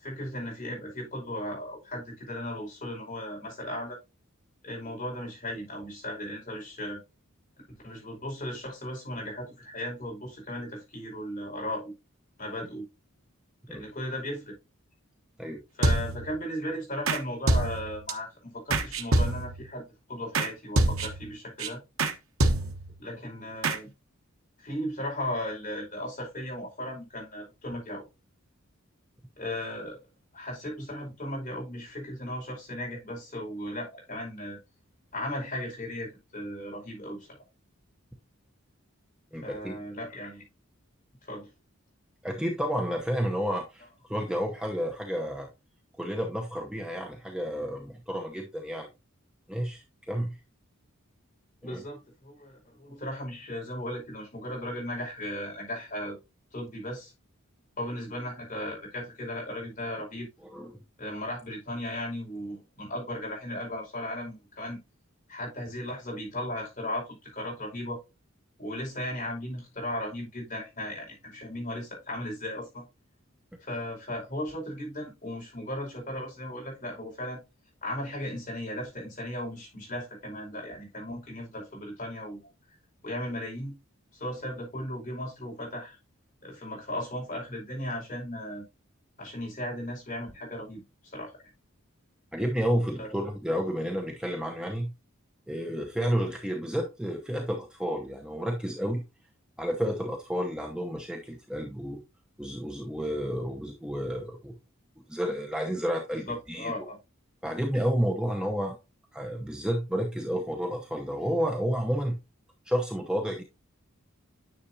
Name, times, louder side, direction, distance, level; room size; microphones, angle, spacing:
voice 1, 0.0-4.0 4.6-7.0 7.8-11.9 12.4-12.9 13.7-14.5 15.7-21.8 23.0-23.9 24.6-28.1 29.4-30.0 30.3-34.6 35.1-37.4 39.4-40.4 41.2-41.5 51.6-56.2 56.5-57.1 57.8-60.3 61.0-64.8 65.3-68.0 68.6-72.8 73.6-77.4 77.8-82.5 83.0-83.7 84.1-86.0 86.4-88.6 89.2-90.8 91.1-91.3 93.0-93.1 106.3-107.0, left 1 dB, 35° left, 5.1 m, -36 dB
sound 1, 15.8-16.4 17.1-17.2 17.5-18.1 18.7-19.6 20.3-20.5 20.8-21.3 21.6-21.7 22.0-22.1 22.4-22.9 23.6-23.8, right 2 dB, 75° right, 1.2 m, -25 dB
voice 2, 39.3-39.8 42.2-45.5 46.0-48.9 49.5-50.4 51.6-51.8 60.4-60.8 92.3-94.9 95.5-99.0 99.6-102.0 102.4-104.5 105.1-106.7 107.4-108.8 109.1-112.2 112.7-113.4, equal, 5° right, 0.8 m, -31 dB
9.9 x 6.6 x 2.8 m
head